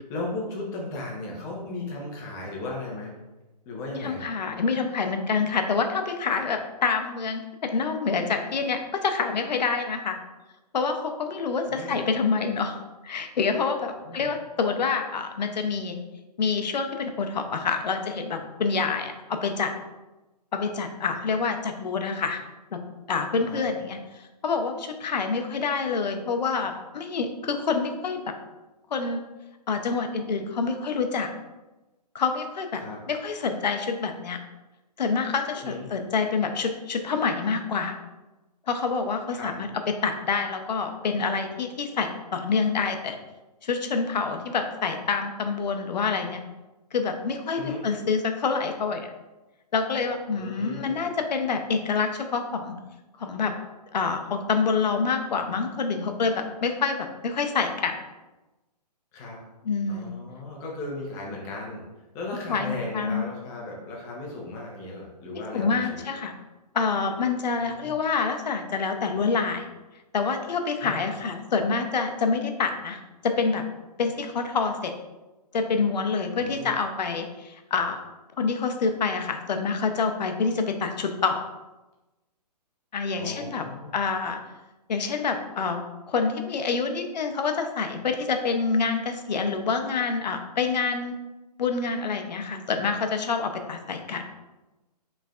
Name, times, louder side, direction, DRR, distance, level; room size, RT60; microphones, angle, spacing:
voice 1, 0.0-3.1 3.7-4.3 11.7-12.0 14.0-14.3 23.4-23.6 32.8-33.0 35.5-35.8 39.3-39.5 47.6-47.8 50.3-51.0 59.1-59.4 59.9-61.8 62.1-66.0 67.6-67.9 70.8-71.0 76.4-76.7 83.2-83.9, left 2 dB, 15° left, -2 dB, 0.6 m, -36 dB
voice 2, 4.0-10.2 10.7-16.0 16.4-19.7 20.5-22.4 22.7-22.8 23.1-28.3 28.9-29.2 29.7-31.3 32.1-34.4 35.0-38.0 38.7-43.2 43.6-46.4 46.9-49.1 49.7-52.8 53.2-53.5 53.9-58.0 59.6-60.1 62.5-63.2 65.5-66.3 66.7-69.7 70.1-73.6 74.0-74.9 75.5-78.0 78.4-81.4 82.9-83.7 83.9-84.4 84.9-85.8 86.1-91.2 91.6-94.2, left 5 dB, 80° left, 6 dB, 0.7 m, -27 dB
4.7 x 3.3 x 2.4 m, 1.1 s
hypercardioid pair, 155°, 21 cm